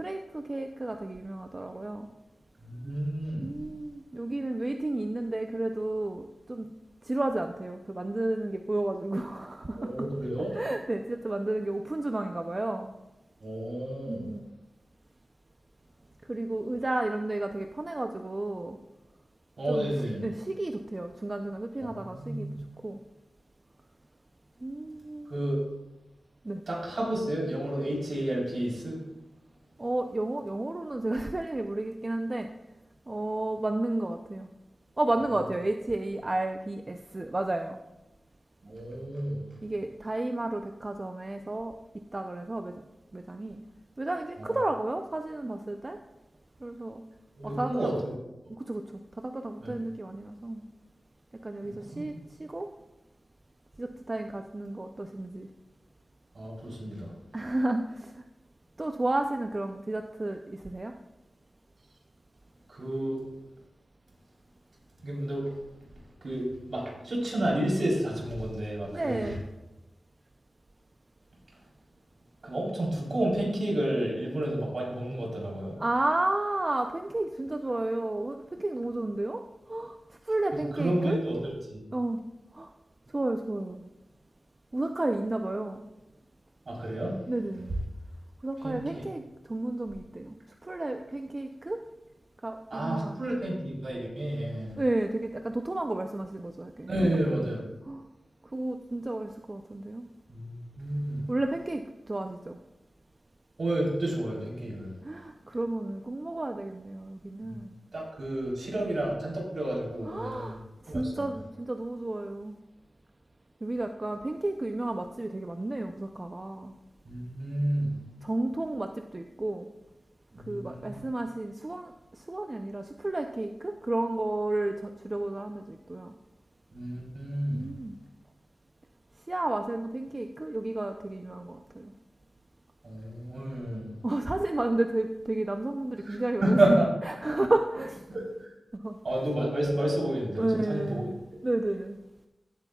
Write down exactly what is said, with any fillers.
크레이프 케이크가 되게 유명하더라고요. 음. 음, 여기는 웨이팅이 있는데 그래도 좀 지루하지 않대요. 그 만드는 게 보여가지고. 오, 그래요? 네, 디저트 만드는 게 오픈 주방인가 봐요. 오. 음. 그리고 의자 이런 데가 되게 편해가지고 어, 네, 네, 쉬기 좋대요. 중간중간 쇼핑하다가 쉬기도 좋고. 음. 그 딱 네. 하부스요? 영어로 H A R P S? 어, 영어, 영어로는 제가 스펠링을 모르겠긴 한데 어, 맞는 것 같아요. 어, 맞는 것 같아요. H A R B S 맞아요. 오. 이게 다이마루 백화점에서 있다 그래서 매, 매장이 매장이 꽤 크더라고요. 사진은 봤을 때. 그래서 아, 다닥다닥 그쵸 그쵸 다닥다닥 붙어있는 네. 느낌 아니라서 약간 여기서 쉬, 쉬고 디저트 타임 가지는 거 어떠신지. 아, 좋습니다. 또 좋아하시는 그런 디저트 있으세요? 그 근데 그 막 쇼츠나 릴스에서 자주 본 건데 막 네. 그 엄청 두꺼운 팬케이크를 일본에서 막 많이 먹는 것 같더라고요. 아, 팬케이크 진짜 좋아해요. 팬케이크 너무 좋은데요? 수플레 팬케이크? 그런 게 어떨지. 어, 좋아요, 좋아요. 오사카에 있나봐요. 아, 그래요? 네네. 오사카에 팬케이크, 팬케이크 전문점이 있대요. 수플레 팬케이크가 아, 수플레 팬케이크가 이름이? 네, 되게 약간 도톰한 거 말씀하시는 거죠? 이렇게. 네, 네, 맞아요. 그거 진짜 맛있을 것 같은데요? 음. 원래 팬케이크 좋아하시죠? 어, 네, 진짜 좋아요, 팬케이크를. 그러면은 꼭 먹어야 되겠네요, 여기는. 딱 그 시럽이랑 잔뜩 뿌려가지고. 진짜, 맛있어요. 진짜 너무 좋아요. 여기가 약간 팬케이크 유명한 맛집이 되게 많네요, 오사카가. 음. 정통 맛집도 있고, 그 음. 말씀하신 수건, 수건이 아니라 수플레 케이크? 그런 거를 저, 주려고 하는 데도 있고요. 음. 음. 시아 와세노 팬케이크? 여기가 되게 유명한 것 같아요. 음. 어, 사진 봤는데 되게, 되게 남성분들이 굉장히 많으세요. 아, 너무 맛있어, 맛있어 보이는데, 지금 사진 보고. 네네네.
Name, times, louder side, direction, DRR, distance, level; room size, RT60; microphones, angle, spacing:
voice 1, 0.0-2.1 3.4-6.7 7.0-10.1 10.4-12.9 14.1-14.5 16.3-18.8 19.7-19.9 20.2-22.5 22.8-23.0 24.6-25.6 26.4-26.6 29.8-32.5 33.1-34.5 35.0-37.8 39.6-41.7 42.1-42.7 43.1-43.6 44.0-46.0 46.6-47.0 47.4-47.9 48.5-50.6 51.4-52.7 53.8-55.5 57.3-58.2 58.8-60.9 68.9-69.4 75.8-79.4 79.7-80.0 80.3-81.2 81.9-82.2 82.5-82.7 83.1-83.9 84.7-85.8 87.3-87.7 88.4-89.2 89.5-90.4 90.6-91.8 92.4-93.2 94.8-96.9 97.4-97.5 97.8-98.0 98.5-100.0 101.3-102.6 105.0-107.8 108.8-108.9 110.1-112.5 113.6-116.7 118.2-119.7 120.5-126.1 127.5-128.0 129.3-131.9 134.0-136.8 137.1-138.0 138.7-139.0 140.4-141.2 141.4-142.0, right 2 dB, 30° right, 5 dB, 0.5 m, -32 dB
voice 2, 2.6-3.5 9.8-10.5 13.4-14.2 19.6-20.2 21.8-22.5 25.3-25.6 26.7-29.0 38.6-39.4 44.4-44.5 47.4-48.1 49.6-49.7 51.6-52.1 56.3-57.1 62.7-63.2 65.0-65.5 66.2-69.4 72.4-75.7 80.7-81.8 86.7-87.2 88.6-89.0 92.7-94.8 96.9-97.6 100.3-101.3 103.6-104.9 107.4-107.6 107.9-110.6 110.9-111.3 117.0-117.9 120.3-120.9 126.7-127.6 132.8-133.9 136.1-136.9 138.1-138.5 139.0-141.1, right 1 dB, 65° right, -3 dB, 3.6 m, -30 dB
17.0 x 8.2 x 2.3 m, 0.96 s
wide cardioid pair, 85°, 0 cm